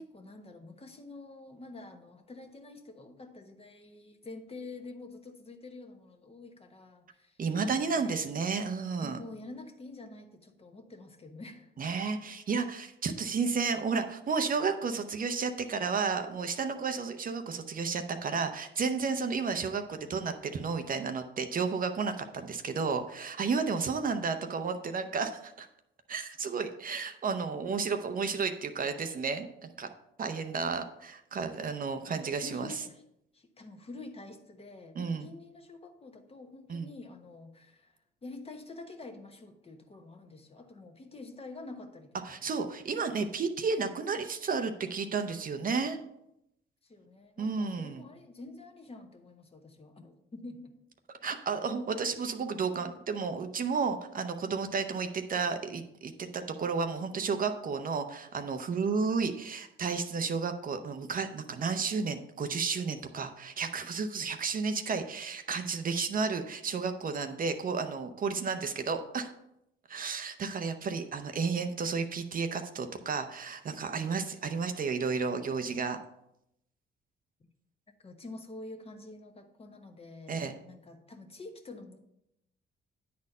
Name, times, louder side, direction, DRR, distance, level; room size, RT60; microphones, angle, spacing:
voice 1, 0.0-8.2 9.0-11.7 32.1-33.0 33.3-38.0 38.2-42.4 46.8-50.7 77.4-77.5 78.0-82.0, left 2 dB, 30° left, 5 dB, 1.1 m, -47 dB
voice 2, 7.4-9.2 11.8-25.7 26.1-29.9 30.2-32.8 35.0-35.3 36.7-36.9 42.2-46.0 47.4-48.0 51.2-69.3 69.9-76.0 80.3-80.5, right 5 dB, 45° right, 7 dB, 0.7 m, -32 dB
9.4 x 4.3 x 5.4 m, 0.83 s
cardioid pair, 90°, 20 cm